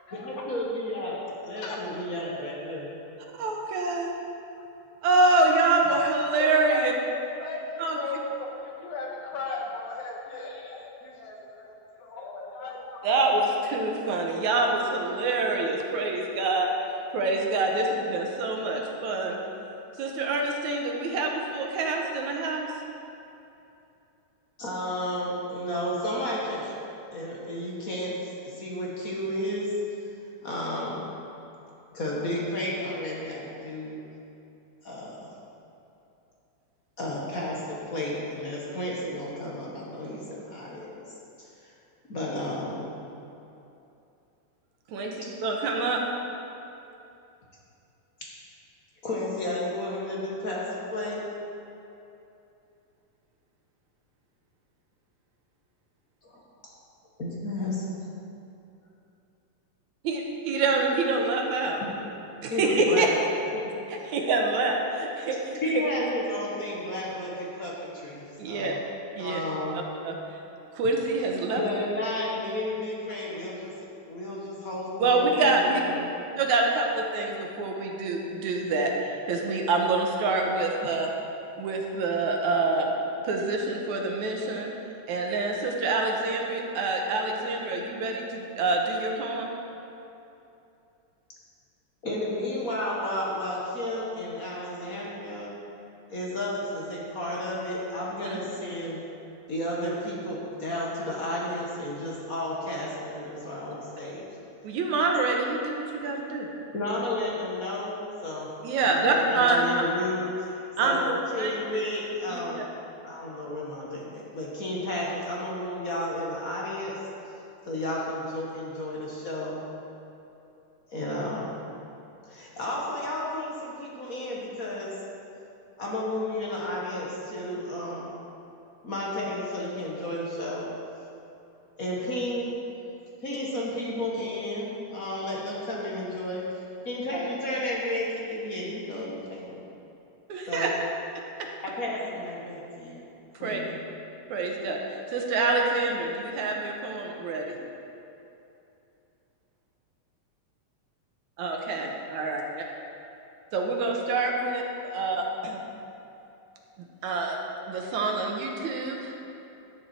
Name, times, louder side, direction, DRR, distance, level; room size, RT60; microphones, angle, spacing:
voice 1, 0.1-1.2 1.4-2.9 24.6-26.7 27.1-29.7 30.4-31.1 31.9-34.0 34.8-35.3 37.0-40.9 41.4-41.7 42.1-42.9 49.0-51.2 56.2-56.4 57.2-58.1 61.8-61.9 62.5-63.1 63.5-63.7 65.6-68.8 69.2-69.8 71.5-73.7 74.1-76.1 92.0-95.5 96.1-99.0 99.5-104.2 106.7-108.5 108.9-112.6 113.0-117.0 117.6-119.6 120.9-121.5 122.2-124.9 125.8-128.1 128.8-130.6 131.8-132.5 133.2-136.4 136.8-139.6 140.5-140.7 141.6-143.0 143.4-143.8, left 1 dB, 40° left, -4 dB, 1.4 m, -32 dB
voice 2, 3.4-4.1 5.0-6.9 7.8-8.0 13.0-16.7 17.1-19.4 20.0-22.7 44.9-46.0 60.0-61.8 62.4-63.1 64.1-65.6 68.4-68.7 69.2-69.4 70.0-70.2 70.8-71.6 75.0-75.8 76.4-81.1 81.6-82.9 83.2-84.7 85.1-89.5 98.2-98.4 104.6-106.5 108.6-109.6 110.8-111.0 111.4-111.5 112.3-112.6 140.3-140.7 141.4-141.5 143.4-143.6 144.3-147.6 151.4-152.6 153.5-155.6 157.0-157.4 157.7-159.1, right 3 dB, 80° right, 1 dB, 2.5 m, -26 dB
voice 3, 6.3-6.9 7.4-13.3, left 3 dB, 85° left, 0 dB, 2.8 m, -36 dB
12.0 x 9.8 x 4.4 m, 2.8 s
omnidirectional pair, 3.3 m